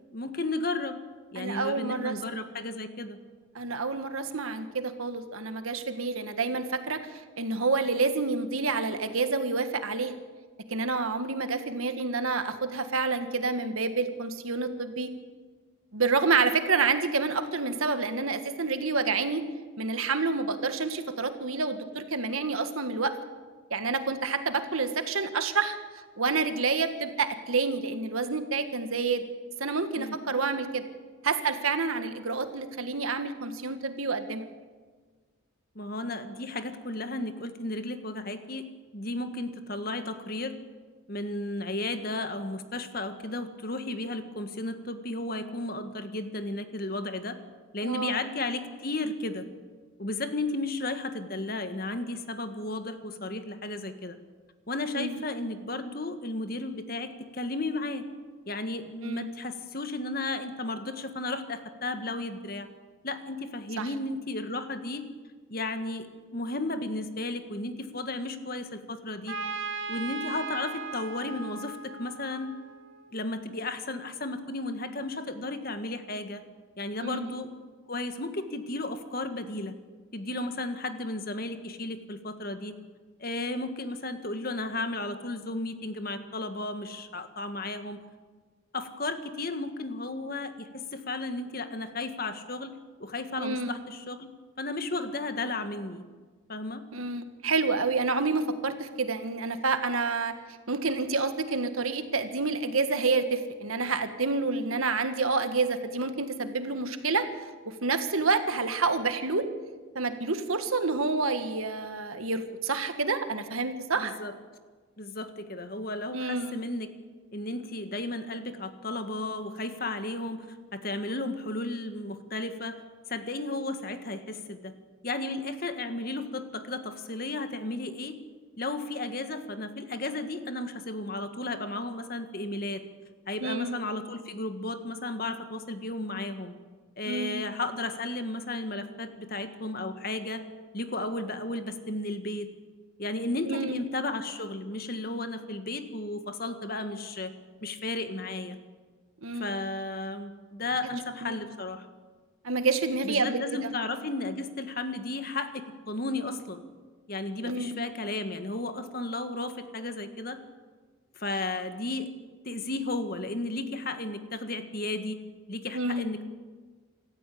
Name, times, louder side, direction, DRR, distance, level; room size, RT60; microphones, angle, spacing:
voice 1, 0.1-1.0 1.3-3.2 29.9-30.2 35.7-38.6 38.9-40.5 41.1-47.4 47.7-49.5 50.0-54.2 54.7-58.1 58.4-62.7 63.0-65.1 65.5-69.4 69.9-72.5 73.1-76.4 76.8-77.5 77.9-79.7 80.1-82.7 83.2-88.0 88.7-92.7 93.0-94.3 94.6-96.0 96.5-96.8 113.9-114.3 115.0-116.9 117.3-120.5 120.7-122.8 123.1-124.7 125.0-128.2 128.6-132.8 133.3-136.5 137.0-140.4 140.7-142.5 143.0-147.3 147.6-148.6 149.4-151.9 153.0-156.6 157.1-160.4 161.1-162.1 162.4-165.2 165.5-166.3, left 2 dB, 45° left, 8 dB, 1.6 m, -34 dB
voice 2, 1.4-2.4 3.6-10.2 10.7-15.1 15.9-19.4 19.8-23.1 23.7-25.8 26.2-29.2 29.6-30.8 31.2-34.4 47.8-48.2 54.9-55.2 59.0-59.3 63.8-63.9 77.0-77.4 93.4-93.8 96.9-100.3 100.7-107.3 107.8-109.5 110.0-114.1 116.1-116.6 133.4-133.8 137.1-137.4 143.5-143.8 149.2-149.5 151.2-151.4 152.4-153.4 157.4-157.8 165.7-166.1, right 4 dB, 90° right, 8 dB, 1.7 m, -28 dB
Trumpet, 69.3-73.0, right 4 dB, 65° right, 2.0 m, -37 dB
26.0 x 14.0 x 8.6 m, 1.5 s
head